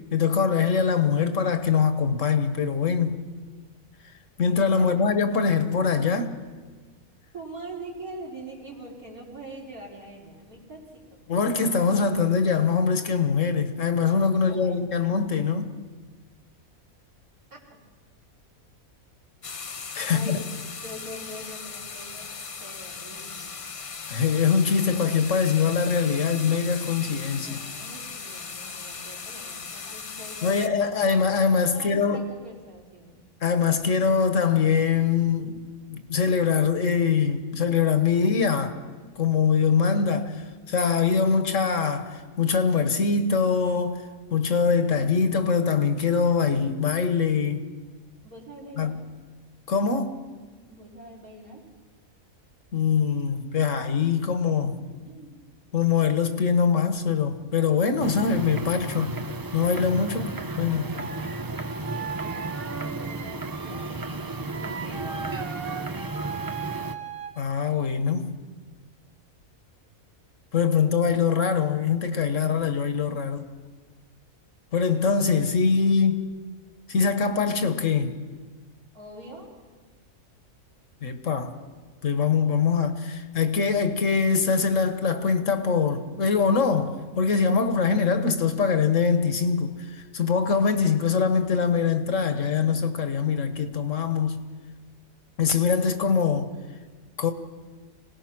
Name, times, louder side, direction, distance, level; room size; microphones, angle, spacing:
voice 1, 0.1-3.2 4.4-6.3 11.3-15.7 19.9-20.4 24.1-27.6 30.4-32.2 33.4-35.6 35.9-38.8 39.2-44.0 44.3-47.7 48.8-49.0 49.7-50.2 52.7-54.7 55.7-59.2 59.5-60.2 60.6-60.8 67.4-68.4 70.5-73.5 74.7-76.2 76.9-78.2 81.0-81.6 82.0-94.5 95.4-96.5 97.2-97.3, left 6 dB, 65° left, 1.6 m, -23 dB
voice 2, 7.3-11.4 14.4-15.1 17.5-17.6 20.0-22.3 22.6-23.5 27.4-30.9 31.7-33.2 48.2-49.0 50.7-51.6 54.6-55.4 60.0-60.4 60.7-61.0 61.8-66.4 78.9-79.5, right 1 dB, 85° right, 4.5 m, -44 dB
sound 1, 19.4-30.7, left 5 dB, 40° left, 0.4 m, -38 dB
sound 2, 58.0-66.9, right 2 dB, 25° right, 0.4 m, -34 dB
sound 3, 61.0-67.4, right 6 dB, 50° right, 0.9 m, -38 dB
26.5 x 18.0 x 6.1 m
omnidirectional pair, 1.5 m